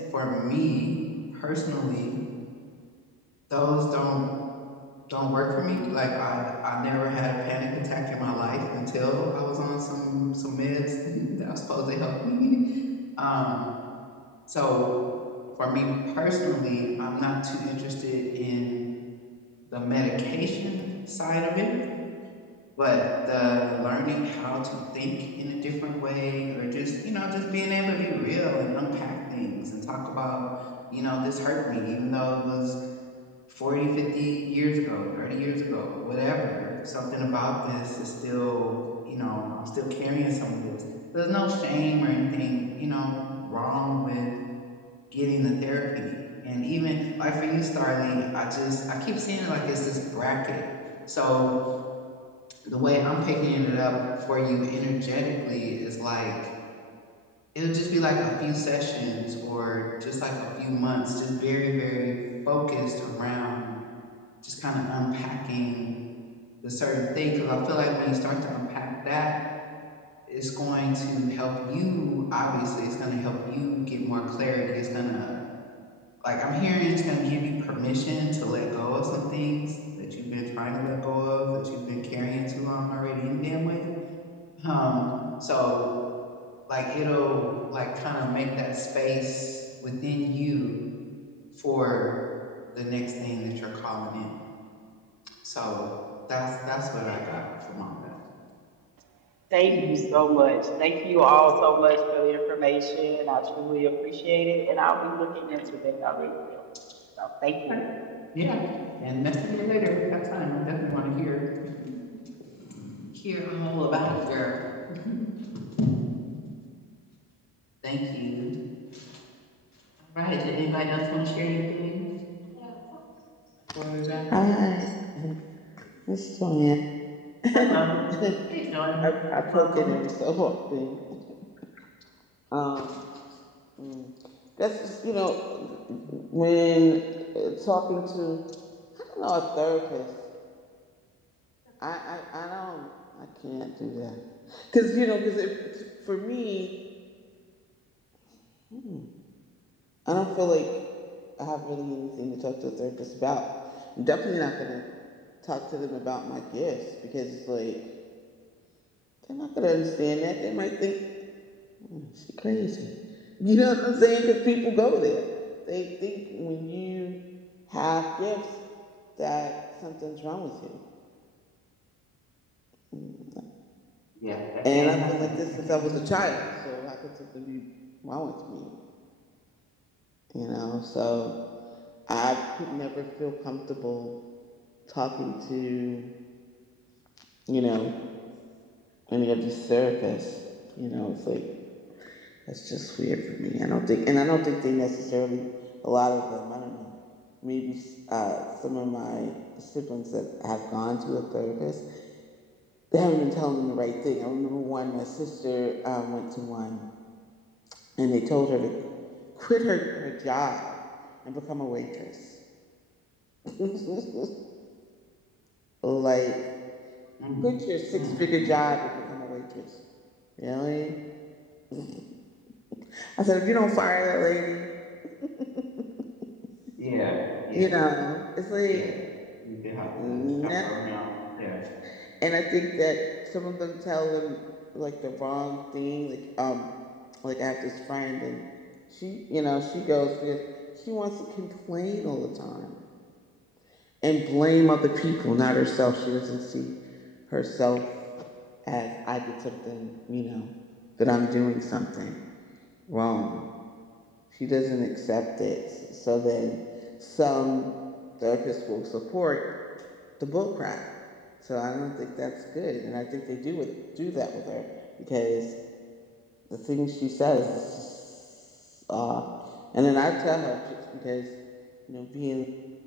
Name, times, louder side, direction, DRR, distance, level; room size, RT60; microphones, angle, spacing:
voice 1, 0.1-0.9 1.3-2.2 3.5-4.2 5.1-12.8 13.2-13.7 14.5-14.9 15.6-18.8 19.7-21.7 22.8-24.6 24.9-30.5 30.9-32.7 33.5-38.8 39.1-40.8 41.1-44.3 45.1-46.2 46.4-50.6 51.1-51.5 52.6-53.9 54.3-56.3 57.6-62.2 62.5-63.8 64.4-65.9 66.6-69.4 70.3-75.4 76.2-83.9 84.6-85.1 85.4-85.9 86.7-90.8 91.6-92.1 92.8-94.3 95.4-95.9 96.3-98.2 99.7-100.2 107.7-107.8 108.3-108.6 109.0-111.9 112.6-114.5 114.9-115.9 117.8-118.5 118.9-119.2 120.0-122.1 122.5-123.0 123.8-124.5 127.5-128.0 128.5-129.2 129.5-129.9 174.2-176.0 217.2-217.4 217.9-218.5 226.8-227.2 227.5-227.7 228.7-228.9 229.4-231.1 231.4-231.6, left 1 dB, 45° left, 0 dB, 2.4 m, -28 dB
voice 2, 99.5-106.6 107.2-107.8, right 8 dB, 65° right, 8 dB, 0.9 m, -23 dB
voice 3, 124.3-124.9 125.2-125.4 125.8-126.8 127.4-127.8 128.2-128.4 129.0-131.0 132.5-133.0 133.8-134.1 134.6-137.0 137.3-138.4 139.0-140.1 141.8-142.9 143.2-144.2 144.5-146.7 148.7-149.0 150.1-150.7 151.4-154.8 155.4-157.8 159.3-161.0 161.9-165.3 165.7-167.2 167.7-168.6 169.2-169.5 169.8-170.5 172.9-173.1 174.6-177.6 178.0-178.7 180.3-181.3 182.1-184.1 184.9-186.1 187.5-187.9 189.1-190.4 190.8-191.4 192.0-195.5 195.8-196.9 197.4-199.3 199.6-202.1 202.9-206.8 208.0-208.7 209.4-210.7 211.2-212.4 213.4-214.3 215.8-216.3 217.4-219.8 220.4-220.9 221.7-222.0 222.9-224.7 225.2-225.6 227.5-228.8 230.0-230.6 231.8-233.0 233.2-234.4 234.7-236.7 237.2-238.4 238.9-240.4 240.8-242.7 244.0-246.7 247.3-247.8 248.7-250.5 251.0-252.1 252.9-253.5 254.3-257.7 258.2-259.4 260.2-260.8 261.4-263.7 264.0-264.6 265.1-265.5 266.5-268.3 268.9-271.2 271.9-272.4, left 1 dB, 10° left, 4 dB, 0.5 m, -28 dB
8.8 x 8.4 x 6.4 m, 2.1 s
cardioid pair, 90°, 39 cm